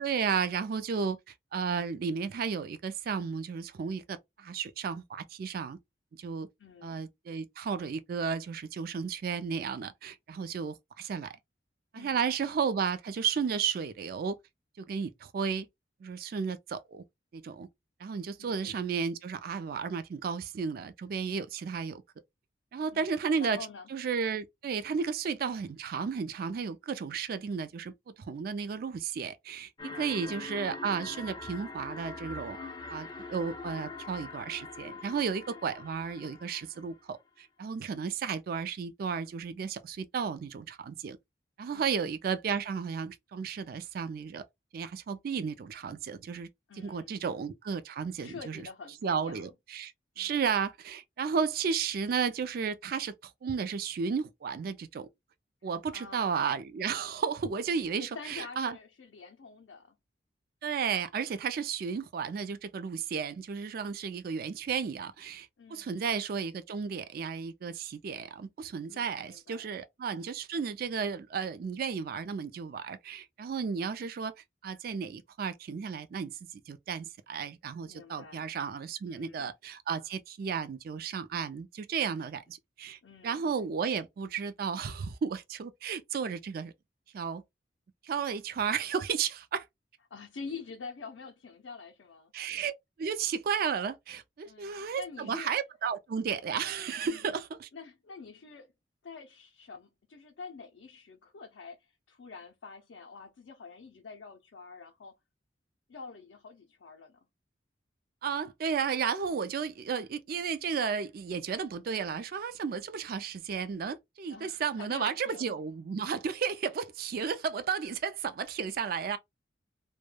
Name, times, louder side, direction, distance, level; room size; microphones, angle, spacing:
voice 1, 0.0-5.8 6.1-6.5 6.8-11.4 11.9-14.4 14.8-15.7 16.0-17.0 17.3-17.7 18.0-22.0 22.7-32.6 32.9-41.2 41.6-44.4 44.7-46.5 46.8-48.6 49.0-55.1 55.6-58.8 60.6-74.3 74.6-83.0 83.2-86.7 87.1-87.4 88.0-89.7 92.3-92.7 93.0-97.7 108.2-119.2, right 6 dB, 55° right, 0.3 m, -33 dB
voice 2, 6.6-7.0 11.9-12.3 18.4-18.9 22.9-23.9 29.9-30.4 41.7-42.1 46.7-47.1 48.2-49.5 50.2-50.5 55.6-56.6 58.0-60.0 65.6-66.0 68.9-69.7 77.8-78.5 79.1-79.5 83.0-83.4 90.1-92.3 94.4-95.5 97.0-97.3 97.7-98.7 99.0-105.2 105.9-107.2 114.3-115.6, left 5 dB, 85° left, 0.4 m, -47 dB
sound 1, 29.8-37.0, left 3 dB, 25° left, 0.4 m, -43 dB
2.2 x 2.1 x 3.1 m
head